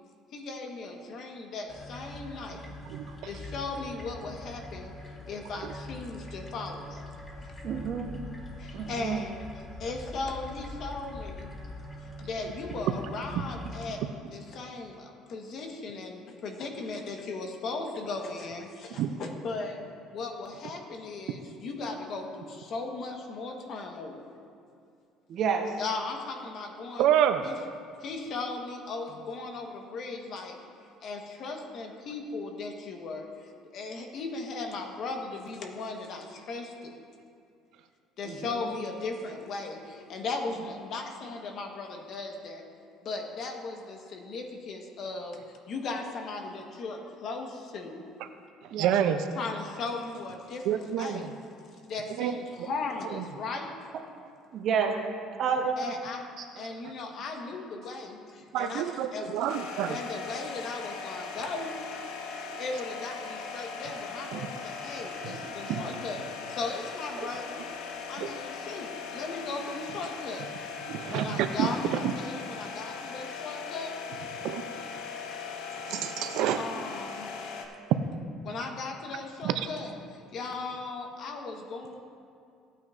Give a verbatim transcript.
He gave me a dream that same night to show me what would happen if I choose to follow it. Mm-hmm. And it showed, he showed me that you will arrive at the same position and predicament that you were supposed to go in, but what will happen is you got to go through so much more turmoil. Yes. Y'all, I'm talking about going over, he showed me oh, going over the bridge, like, and trusting people that you were, and even had my brother to be the one that I trusted, that showed me a different way. And that was not saying that my brother does that, but that was the significance of you got somebody that you're close to, yes, trying to show you a different way that seems harmless, right? Yes. Uh, and, I, and you know, I knew the way. And, I, and, and the way that I was going to go, it would have got me straight there. But my brother said, hey, this is the shortcut. So it's my brother. I mean, shoot, let me go for the shortcut. When I, y'all, when I got to the shortcut, um, when I got to that shortcut, y'all, I was going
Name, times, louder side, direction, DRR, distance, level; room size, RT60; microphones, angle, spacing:
voice 1, 0.3-2.6 3.2-4.9 5.3-7.0 7.4-7.5 8.6-11.5 12.0-14.0 14.3-19.8 20.1-24.3 25.8-27.1 27.4-27.5 28.0-30.6 31.0-36.9 38.2-42.6 43.0-48.0 49.3-51.3 51.9-53.9 55.8-56.2 56.5-61.7 62.6-67.6 68.1-70.4 71.1-74.0 76.6-77.3 78.4-82.0, left 3 dB, 50° left, 2 dB, 1.3 m, -37 dB
Dribbling Water, 1.7-13.9, left 1 dB, 15° left, 1.2 m, -43 dB
voice 2, 7.6-8.1 8.7-9.2 25.3-25.8 38.2-38.7 48.7-49.0 54.5-55.0 55.4-55.7 56.4-56.5, right 6 dB, 50° right, 3 dB, 1.0 m, -29 dB
voice 3, 27.0-27.4 48.8-49.2 50.7-51.3 52.2-52.7 55.6-55.7 58.5-60.0 64.3-64.4 65.2-65.4 65.7-65.8 68.2-68.3 70.9-72.1 74.4-74.7 75.9-76.6 79.6-79.7, right 10 dB, 70° right, 8 dB, 0.5 m, -28 dB
sound 1, 59.5-77.7, left 5 dB, 90° left, 1.0 m, -39 dB
16.5 x 9.0 x 2.6 m, 2.4 s
cardioid pair, 140°, 0 cm